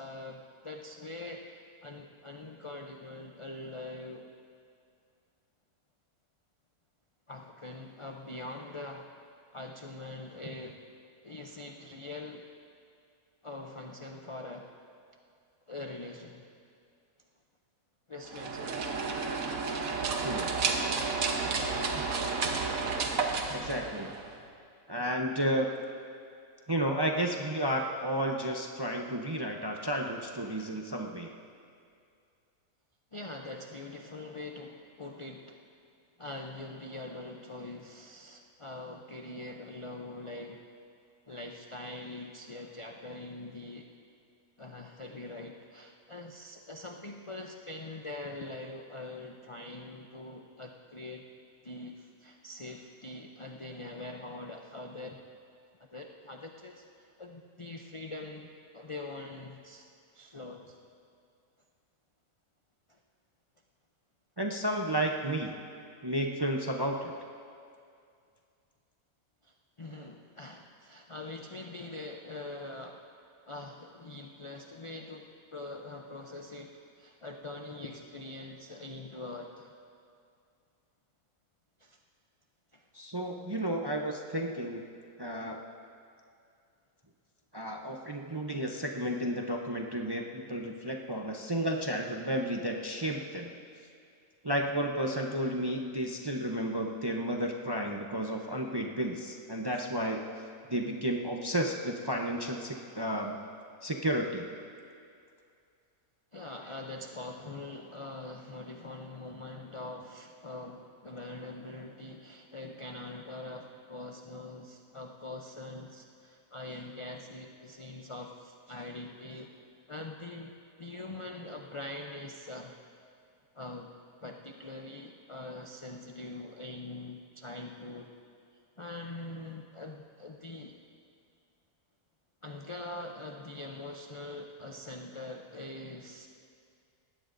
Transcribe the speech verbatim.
Uh, that's way un- unconditional happen uh, beyond the achievement. Uh, is it real uh, function for a, a relation relationship? Exactly. And uh, you know, I guess we are all just trying to rewrite our childhood stories in some way. Yeah, that's beautiful way to put it. Uh, every adult choice, uh, career, love, life, lifestyle. It's a chapter in the uh, rewrite. As some people spend their life uh, trying to uh, create the safety uh, they never had. Other, other, other choice, uh, the freedom they once lost. And some, like me, make films about it. Mhm. Uh, which may be the uh, uh, easiest way to pro- uh, process it, uh, turning experience into art. So, you know, I was thinking uh, uh, of including a segment in the documentary where people reflect on a single childhood memory that shaped them. Like one person told me they still remember their mother crying because of unpaid bills, and that's why they became obsessed with financial sec- uh, security. Yeah, uh, that's powerful. Uh, notifying moment of uh, vulnerability uh, can alter a person's a person's uh, entire se- scenes of identity. And the the human uh, brain is uh, uh, particularly uh, sensitive in childhood, and uh, the Ankara, uh, the emotional uh, center is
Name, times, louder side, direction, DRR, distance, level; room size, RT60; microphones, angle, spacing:
voice 1, 0.0-4.2 7.3-9.1 9.5-10.8 11.2-12.5 13.4-14.7 15.7-16.4 18.1-19.1 33.1-35.6 36.2-40.6 41.3-43.9 44.6-51.2 51.6-55.2 55.8-59.9 60.1-60.8 62.9-63.0 69.4-73.0 73.5-79.7 81.8-82.0 82.7-82.8 99.7-99.9 106.3-119.5 119.9-120.5 120.8-122.8 123.5-123.9 124.2-128.1 128.8-130.8 132.4-136.3, left 2 dB, 45° left, 2 dB, 0.4 m, -43 dB
sound 1, 18.2-24.4, right 4 dB, 75° right, 1.4 m, -31 dB
voice 2, 23.5-24.1 24.9-25.7 26.7-31.3 64.4-65.5 66.0-67.1 82.9-84.8 85.2-85.6 87.5-93.5 94.4-100.2 100.7-103.4 103.8-104.5, right 1 dB, 25° right, 1 dB, 0.5 m, -32 dB
20.0 x 16.5 x 2.6 m, 2.3 s
omnidirectional pair, 1.5 m